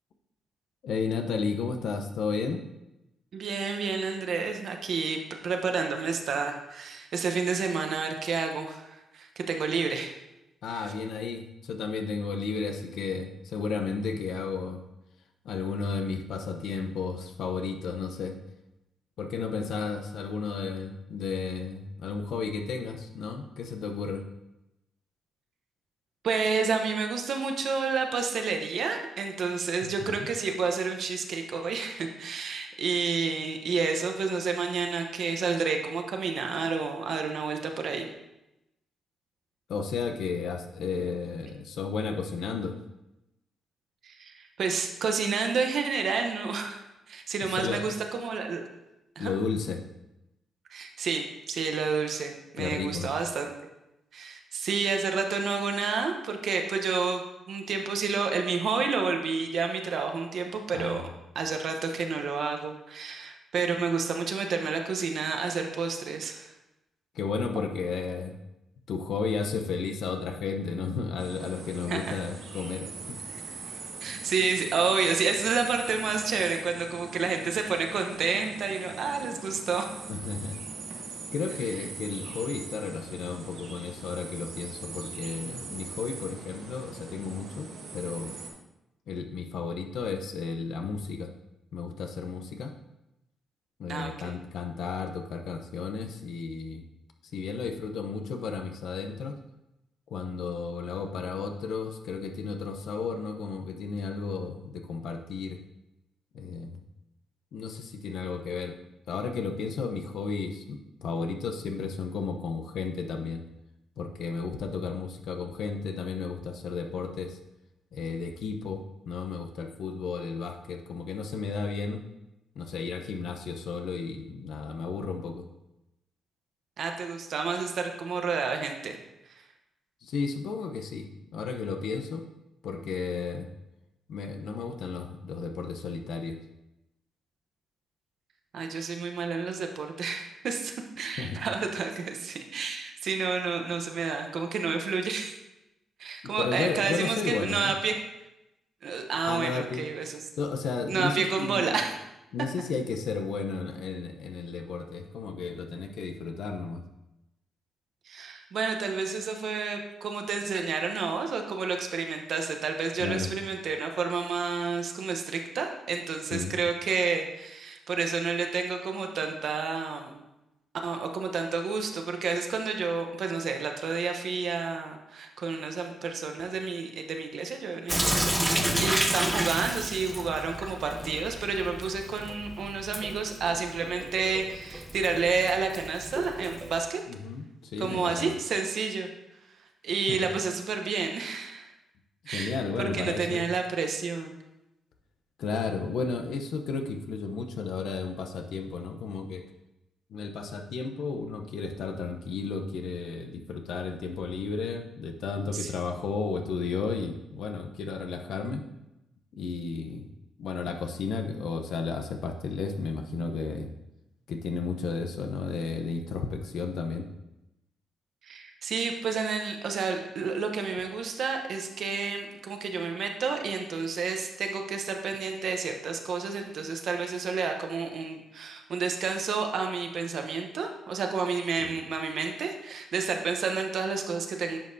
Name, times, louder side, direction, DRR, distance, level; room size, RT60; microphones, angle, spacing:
voice 1, 0.8-2.6 10.6-14.8 15.4-18.4 19.2-24.3 29.8-30.3 39.7-42.8 47.5-47.8 49.2-49.8 52.6-53.1 60.7-61.0 67.1-68.4 68.9-73.2 80.1-80.6 81.3-88.3 89.1-91.3 91.7-92.7 93.8-96.8 97.3-99.4 100.1-105.6 106.3-106.8 107.5-108.8 109.1-113.4 114.0-117.4 117.9-122.0 122.6-125.4 130.0-132.2 132.6-133.5 134.1-136.4 141.2-141.4 146.2-147.7 149.3-149.9 150.4-151.8 152.3-156.8 163.0-163.3 166.3-166.5 178.6-178.9 187.1-188.4 190.1-190.2 192.3-193.4 195.4-199.4 200.1-208.6 209.3-210.1 210.4-213.7 214.3-217.1 231.6-231.8, left 5 dB, 75° left, 6 dB, 0.7 m, -33 dB
voice 2, 3.3-10.2 10.7-10.9 26.2-38.1 44.0-48.6 49.2-49.3 50.7-53.5 54.1-57.2 57.5-61.0 61.3-66.5 71.9-72.1 74.0-79.9 93.9-94.4 126.8-129.0 129.3-129.4 138.5-145.3 146.0-147.9 148.8-150.2 150.9-151.9 158.0-170.2 170.7-187.0 187.8-189.1 189.8-191.7 192.3-194.4 205.5-205.7 218.2-234.6, right 5 dB, 65° right, 4 dB, 0.9 m, -30 dB
sound 1, 71.2-88.5, right 4 dB, 90° right, 1.2 m, -41 dB
Sink (filling or washing) / Drip, 177.9-186.8, right 1 dB, 10° right, 0.7 m, -31 dB
10.0 x 5.2 x 2.7 m, 0.92 s
cardioid pair, 85°, 0 cm